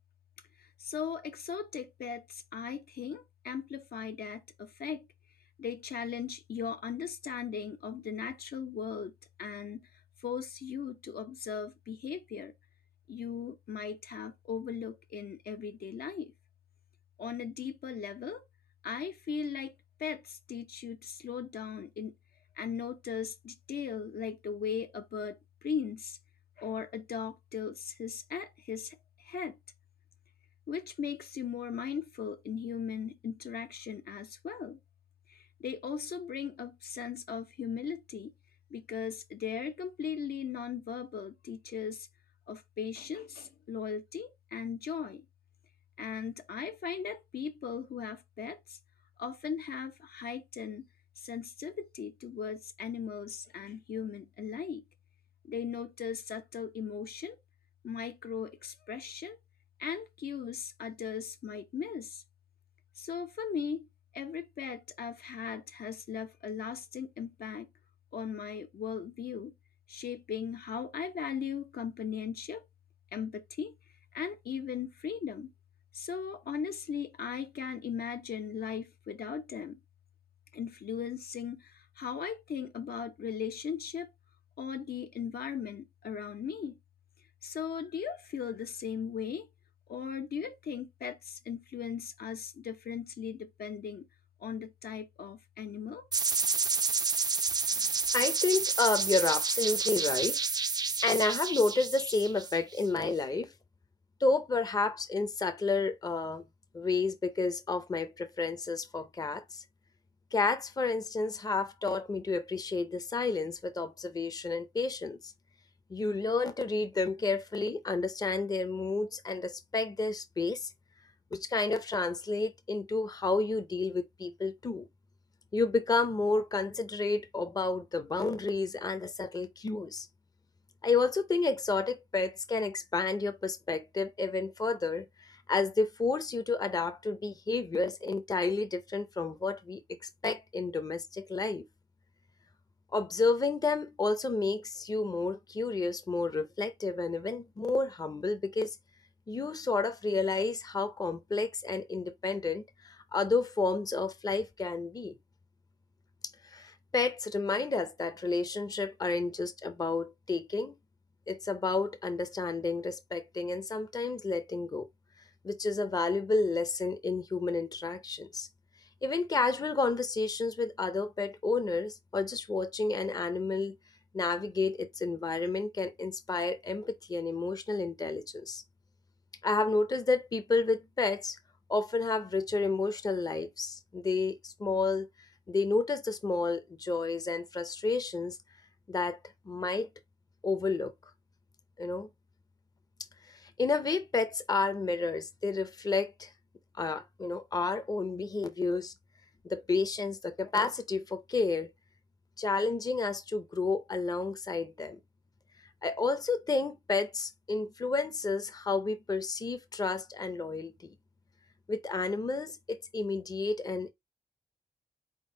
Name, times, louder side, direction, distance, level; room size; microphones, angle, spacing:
voice 1, 0.6-5.1 5.6-9.1 9.4-9.9 10.2-12.5 13.1-16.3 17.2-18.4 18.8-19.7 20.0-22.1 22.6-26.2 26.6-29.6 30.7-34.8 35.3-38.3 38.7-42.1 42.5-45.3 46.0-48.8 49.2-50.9 51.2-54.8 55.4-57.4 57.8-59.4 59.8-62.2 63.0-63.9 64.1-67.7 68.1-69.5 69.9-72.6 73.1-73.8 74.1-75.5 75.9-79.8 80.5-84.1 84.6-86.8 87.4-89.5 89.9-94.1 94.4-96.1 97.7-97.9, left 7 dB, 75° left, 0.8 m, -38 dB
sound 1, 96.1-102.8, right 4 dB, 25° right, 0.4 m, -30 dB
voice 2, 98.1-100.4 101.0-103.5 104.2-106.4 106.7-109.6 110.3-115.3 115.9-120.7 121.3-124.9 125.5-130.1 130.8-141.6 142.9-148.8 149.3-155.2 156.4-160.8 161.3-164.9 165.4-168.5 169.0-173.7 174.1-178.6 179.4-181.4 181.7-185.1 185.5-188.4 188.9-189.2 189.5-189.9 190.4-190.9 191.8-192.1 193.3-196.3 196.8-198.9 199.4-201.7 202.4-205.0 205.8-210.9 211.7-213.9, left 3 dB, 25° left, 0.5 m, -31 dB
4.5 x 3.6 x 2.6 m
wide cardioid pair, 160°, 16 cm